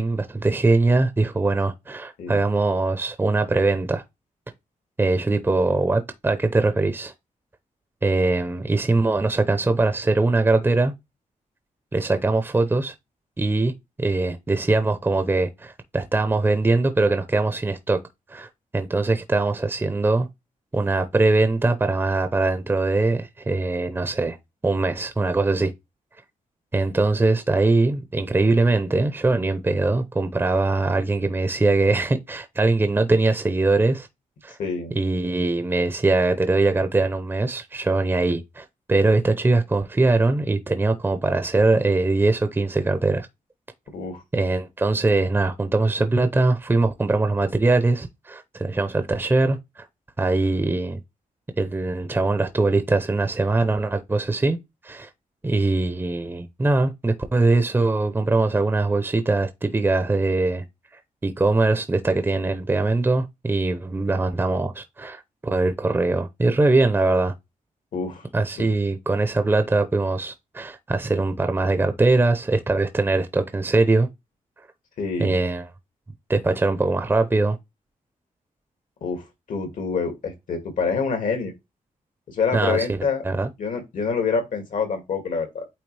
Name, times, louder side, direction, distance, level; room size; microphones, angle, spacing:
voice 1, 0.0-4.0 5.0-7.1 8.0-10.9 11.9-12.9 13.4-13.7 14.0-18.0 18.3-18.5 18.7-20.3 20.7-24.4 24.6-25.7 26.7-34.1 34.4-34.6 34.9-43.3 44.3-49.9 50.2-51.0 51.6-54.6 54.8-55.1 55.4-60.6 61.2-67.3 68.3-74.1 75.2-75.6 76.3-77.6 82.5-83.0 83.2-83.5, right 2 dB, 15° right, 0.7 m, -22 dB
voice 2, 34.6-34.9 43.9-44.2 67.9-68.2 75.0-75.4 79.0-81.5 82.3-83.2 83.6-85.6, left 5 dB, 70° left, 2.4 m, -26 dB
8.7 x 3.4 x 3.3 m
wide cardioid pair, 130°, 14 cm